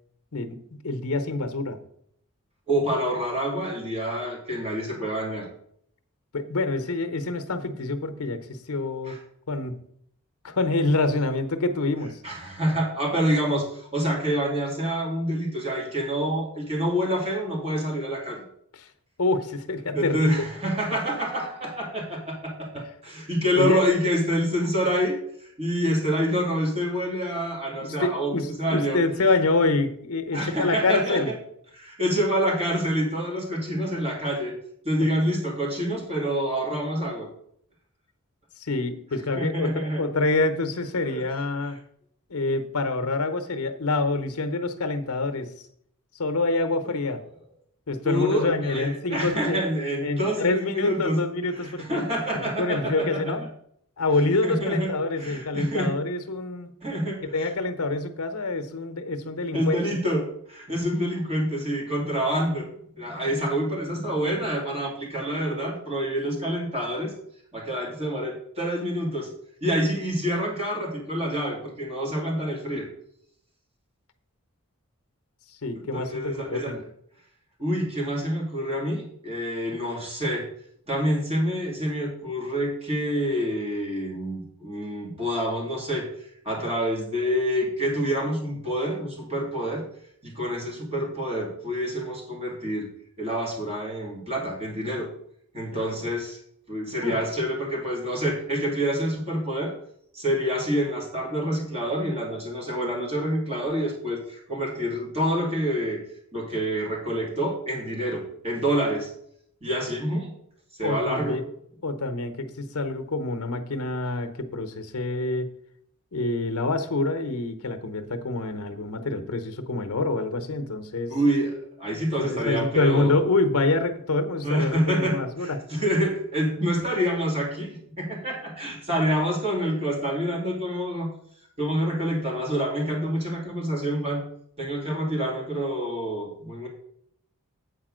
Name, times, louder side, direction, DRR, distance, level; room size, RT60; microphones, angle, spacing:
voice 1, 0.3-1.8 6.3-9.2 9.5-9.7 10.4-12.2 19.2-20.4 22.7-22.8 23.5-23.8 27.8-31.3 38.6-41.8 42.3-45.5 46.2-47.2 47.9-49.6 50.0-52.0 52.6-53.4 54.0-56.7 57.3-59.8 75.6-76.8 95.7-96.1 97.0-97.2 110.8-111.4 111.8-115.5 116.1-121.1 122.2-125.6, left 2 dB, 75° left, 9 dB, 0.9 m, -26 dB
voice 2, 2.7-5.5 9.0-9.2 12.2-18.4 19.9-29.0 30.3-31.4 31.7-34.6 34.8-37.3 39.3-40.0 41.1-41.2 46.8-46.9 48.0-51.2 51.5-53.3 54.4-55.9 56.8-57.5 59.5-67.1 67.5-69.3 69.6-72.9 75.7-76.8 77.6-80.5 80.9-86.1 86.5-89.8 90.2-92.9 93.2-95.1 95.5-96.4 96.7-99.7 100.1-106.0 106.3-109.1 109.6-110.3 110.7-111.4 121.1-123.2 124.4-131.1 131.6-134.3 134.6-136.7, equal, 25° right, -2 dB, 2.4 m, -27 dB
8.5 x 4.4 x 6.3 m, 0.69 s
head